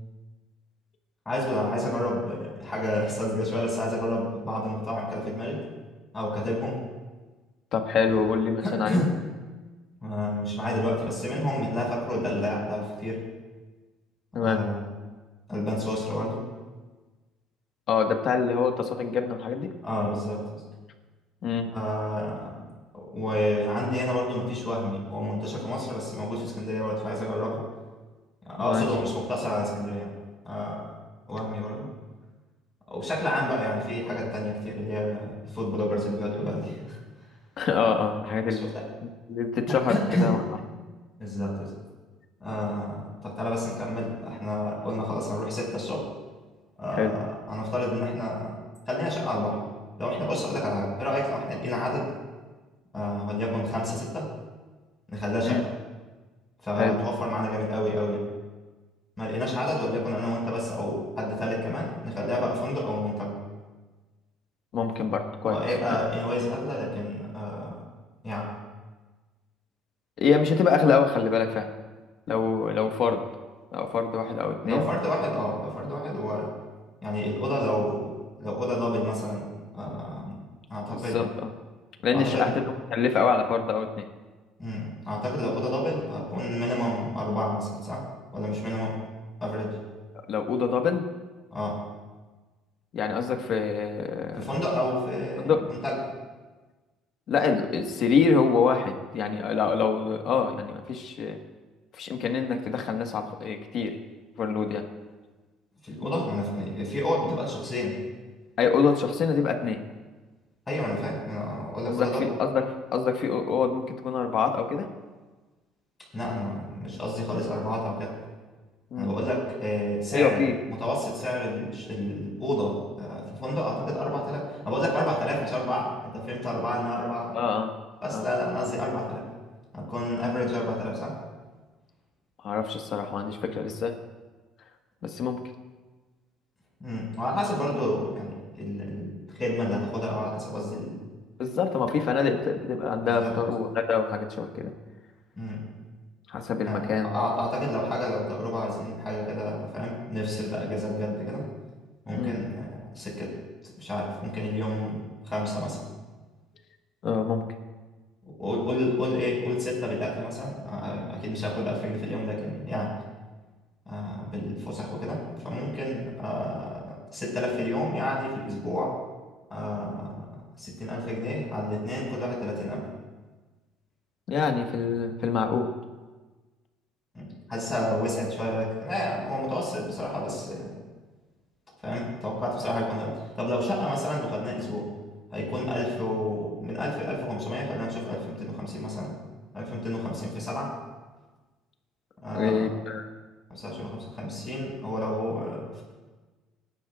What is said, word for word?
عايز عايز اجرب حاجه ساذجه شويه، بس عايز اجرب بعض المطاعم كده في دماغي او كاتبهم. طب حلو، قول لي مثلا عليهم. آه، مش معايا دلوقتي، بس منهم اللي أنا فاكره دلاع ده فطير. تمام. آه، البان سويسرا برضه. اه ده بتاع اللي هو طاسات الجبنه والحاجات دي. اه بالظبط. امم. آه، وعندي هنا برضه مفيش وهمي، هو منتشر في مصر بس موجود في اسكندريه برضه، فعايز اجربه. اقصد هو ماشي. مش مقتصر على اسكندريه يعني. آه، وهمي برضه. وبشكل عام بقى يعني في حاجات تانية كتير اللي هي الفود بلوجرز اللي بيقعدوا يقولوا دي. اه اه الحاجات اللي شفتها. اللي بتتشهر كده مرة واحدة. بالظبط بالظبط. آه، طب تعالى بس نكمل، احنا قلنا خلاص هنروح ستة الصبح. حلو. آه، هنفترض ان احنا خلينا شقة على البحر. لو احنا بص اقول لك على حاجة، ايه رأيك لو احنا لقينا عدد آه، وليكن خمسة ستة، نخليها امم. شقة، حلو. فهتوفر معانا جامد قوي قوي. ما لقيناش عدد وليكن انا وانت بس او حد ثالث كمان، نخليها بقى فندق او منتجع. ممكن برضه هو كويس مم. هيبقى انويز اغلى لكن آه يعني. هي مش هتبقى اغلى قوي، خلي بالك فيها. لو لو فرد لو فرد واحد او لو اتنين. فرد واحد اه لو فرد واحد هو يعني الأوضة، لو لو أوضة دبل مثلا، آه أعتقد بالظبط اه، لان الشقه أعتقد هتبقى مكلفه قوي على فرد او اتنين. مم. أعتقد لو أوضة دبل هتكون مينيمم أربعة مثلا، صح؟ ولا مش مينيمم؟ أفريج. لو اوضه دبل، اه، يعني قصدك في في فندق أو في فندق. منتجع. لا ال- السرير هو واحد، يعني لو لو اه يعني مفيش مفيش امكانيه انك تدخل ناس على كتير اوفرلود يعني. في الأوضة أنا في في أوض بتبقى شخصين. اي اوضه شخصين هتبقى اتنين. أيوة أنا فاهم، أنا أقول لك قصدك أوضة في دبل. قصدك قصدك في اوض ممكن تكون اربعات او كده. لا أنا مش قصدي خالص أربعة أو كده. أنا مم. بقول لك آه، ايوه سعر في. متوسط سعر ال- الأوضة آه، في الفندق أعتقد أربعة آلاف. أنا بقول لك أربعة آلاف مش أربعة، أنت فهمت أربعة إنها اه أربعة. اه بس اه لا لا أنا قصدي أربعة آلاف. هتكون افريج أربعة آلاف صح؟ معرفش الصراحه، ما عنديش فكره لسه، بس ممكن. امم وعلى حسب برضه يعني ال- الخدمة اللي هتاخدها، أو على حسب قصدي ال- بالظبط، ما في فنادق بت- بتبقى عندها فطار بالظبط. وغدا وحاجات شبه كده، امم حسب يعني أع- المكان. أعتقد لو حاجة، لو تجربة عايزين حاجة كده فاهم، نفصل بقى أجازة بجد كده، ممكن امم. آه، سكة، مش عارف، ممكن اليوم خمسة مثلا. اه ممكن. قول قول قول إيه، قول ستة بالأكل مثلا. آه، أكيد مش هاخد ألف جنيه في اليوم، لكن يعني آه، بالفسح وكده، فممكن آه، ستة آلاف في اليوم يعني في الأسبوع آه، ستين ألف جنيه على الاتنين، كل واحد تلاتين ألف. يعني في ال- في المعقول. حاسسها وسعت شوية بقى. لا هو متوسط بصراحة، بس فاهم توقعت بصراحة هيكون أقل. طب لو شقة مثلا وخدناها أسبوع، هيكون ألف و... من ألف ل ألف وخمسمية. خلينا نشوف ألف ومتين وخمسين مثلا. ألف ومتين وخمسين في سبعة آه... يبقى خمسة وعشرين خمسة وخمسين. هو لو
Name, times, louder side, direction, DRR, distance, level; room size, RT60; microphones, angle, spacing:
voice 1, 1.3-5.6 6.1-6.8 8.6-9.2 10.0-13.2 14.4-14.9 15.5-16.5 19.8-20.6 21.7-22.5 22.9-27.6 28.4-30.1 30.4-30.9 31.3-31.9 32.9-37.0 38.4-38.8 39.7-40.4 41.2-41.7 42.4-46.1 46.8-48.6 48.9-49.6 50.0-52.1 52.9-54.3 55.1-55.7 56.6-58.2 59.2-63.4 65.4-67.8 68.2-68.5 74.6-76.5 77.0-80.4 80.7-81.2 82.1-82.6 84.6-88.1 88.3-89.0 89.4-89.8 91.5-91.8 94.3-96.0 105.8-108.0 110.7-112.3 116.1-118.2 119.0-120.5 120.8-127.4 128.0-129.2 129.7-131.2 136.8-141.0 143.0-143.3 145.4-145.7 146.6-151.4 152.1-153.3 153.8-155.8 158.3-162.9 163.9-169.0 169.5-172.8 177.1-180.7 181.8-184.9 185.3-189.1 189.5-190.7 192.2-192.6 193.5-195.8, left 1 dB, 20° left, -3 dB, 5.7 m, -30 dB
voice 2, 7.7-9.0 14.3-14.6 17.9-19.7 21.4-21.7 28.6-28.9 37.6-38.7 39.0-40.4 47.0-47.1 55.4-55.6 56.8-56.9 64.7-65.6 65.9-66.0 70.2-71.7 72.3-73.2 73.7-74.8 80.9-81.5 82.0-82.6 82.9-84.0 90.3-91.0 92.9-94.4 95.4-95.6 97.3-101.4 101.9-104.0 104.4-104.8 108.6-109.8 111.8-112.7 112.9-114.9 118.9-119.1 120.1-120.5 127.3-127.7 128.1-128.2 132.4-133.9 135.0-135.4 141.4-144.7 146.3-147.3 152.1-152.3 157.0-157.4 174.3-175.7 192.3-193.1, left 6 dB, 55° left, 4 dB, 1.5 m, -26 dB
28.5 x 12.0 x 2.5 m, 1.3 s
cardioid pair, 130°, 0 cm